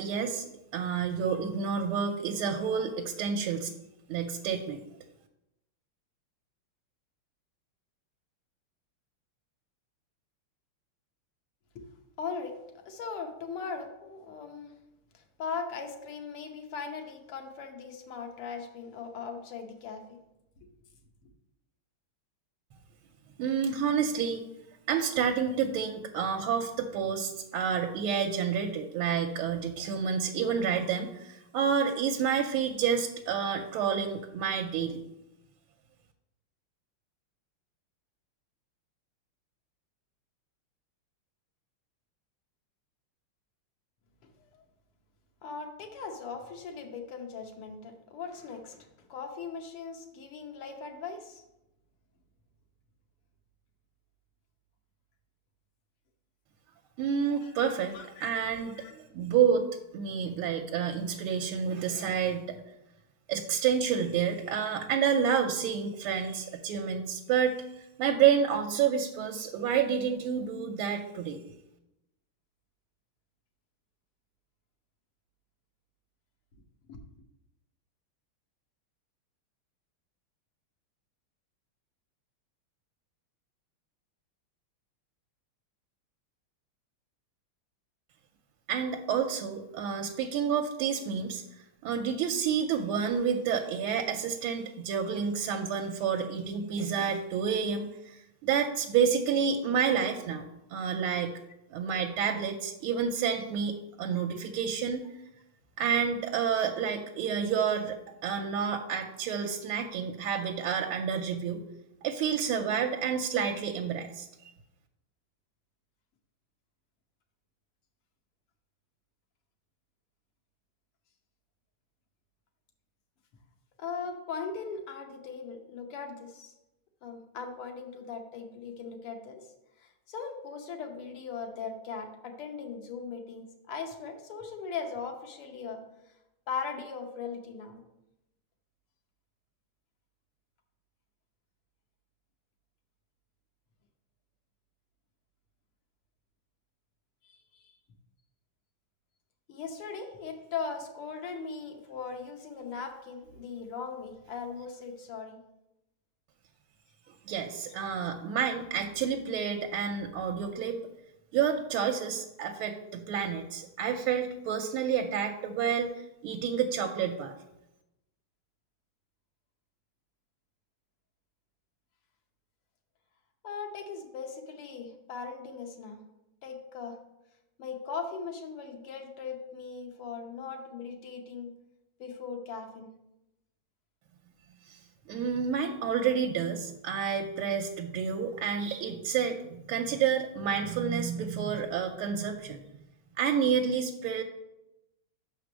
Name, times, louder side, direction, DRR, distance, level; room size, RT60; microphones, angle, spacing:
voice 1, 0.0-3.7 4.1-4.8 23.4-24.4 24.9-35.0 57.0-59.7 59.9-62.6 63.3-71.4 88.7-91.4 91.8-101.4 101.7-105.0 105.8-111.6 112.0-114.3 157.3-160.8 161.3-167.3 184.7-184.8 185.1-192.7 193.2-194.2, right 7 dB, 85° right, 3 dB, 1.5 m, -29 dB
voice 2, 12.2-12.5 12.9-14.7 15.1-20.2 44.4-44.6 45.4-51.4 57.4-57.6 57.9-58.2 58.5-59.0 76.9-77.0 123.8-126.5 127.0-129.5 129.8-135.8 136.5-137.8 147.2-147.7 149.5-155.4 173.4-176.0 176.4-177.0 177.6-181.5 182.0-182.9 185.6-185.7, left 5 dB, 90° left, 4 dB, 1.9 m, -39 dB
5.9 x 5.0 x 6.1 m, 0.89 s
omnidirectional pair, 2.4 m